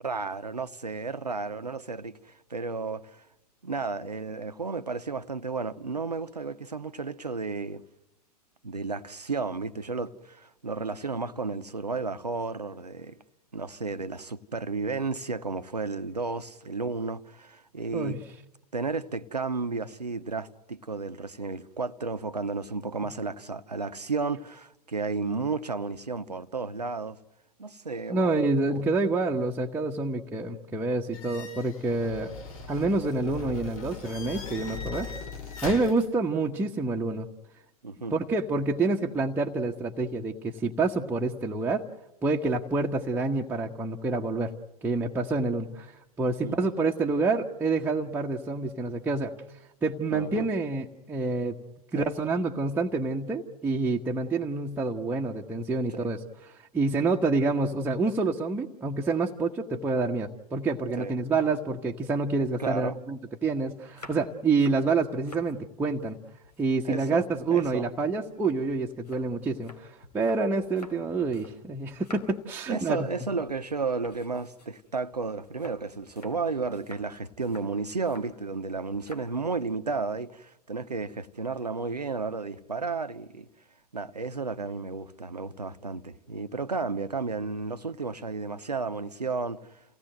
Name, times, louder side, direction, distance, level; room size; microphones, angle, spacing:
voice 1, 0.0-3.2 3.6-7.8 8.6-13.2 13.5-18.2 18.7-27.2 27.6-28.4 28.7-28.8 37.8-38.1 46.4-46.6 50.1-50.5 51.9-52.1 56.0-56.1 61.0-61.1 62.6-63.0 66.9-67.9 72.7-83.5 83.9-89.6, right 4 dB, 90° right, 0.9 m, -33 dB
voice 2, 17.9-18.2 28.1-32.3 32.7-35.1 35.6-37.3 38.1-41.9 42.2-44.5 44.8-45.9 46.2-49.3 49.8-51.6 51.9-56.2 56.5-66.2 66.6-73.1, right 3 dB, 10° right, 1.3 m, -27 dB
sound 1, 31.1-36.1, left 4 dB, 60° left, 5.6 m, -39 dB
sound 2, 63.8-65.5 65.9-67.1 67.4-71.6 71.8-72.5 72.9-73.2 73.5-73.6 74.0-78.3 78.9-79.3 79.7-80.0, left 2 dB, 80° left, 4.7 m, -51 dB
29.0 x 18.0 x 9.1 m
figure-of-eight pair, 105°, 20 cm